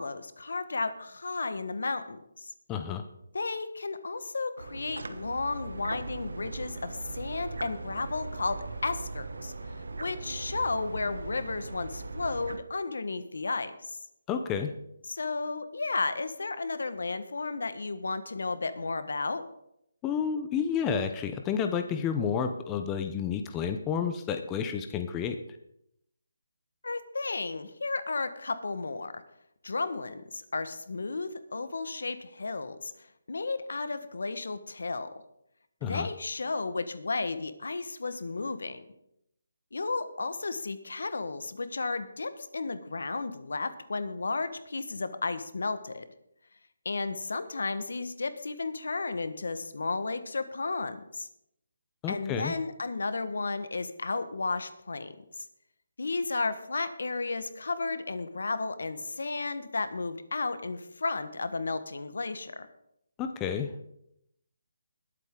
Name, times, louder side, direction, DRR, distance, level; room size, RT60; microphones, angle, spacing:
voice 1, 0.0-2.5 3.3-9.5 10.0-14.0 15.1-19.4 26.8-29.2 29.6-35.1 35.8-38.8 39.7-46.0 46.8-51.3 52.1-55.1 56.0-62.7, left 3 dB, 80° left, 11 dB, 1.4 m, -33 dB
voice 2, 2.7-3.0 14.3-14.7 20.0-25.4 35.8-36.1 52.0-52.5 63.2-63.7, left 7 dB, 15° left, 6 dB, 0.7 m, -30 dB
sound 1, 4.6-12.6, right 3 dB, 85° right, 1.2 m, -39 dB
21.0 x 8.1 x 3.8 m, 0.78 s
hypercardioid pair, 170°, 0 cm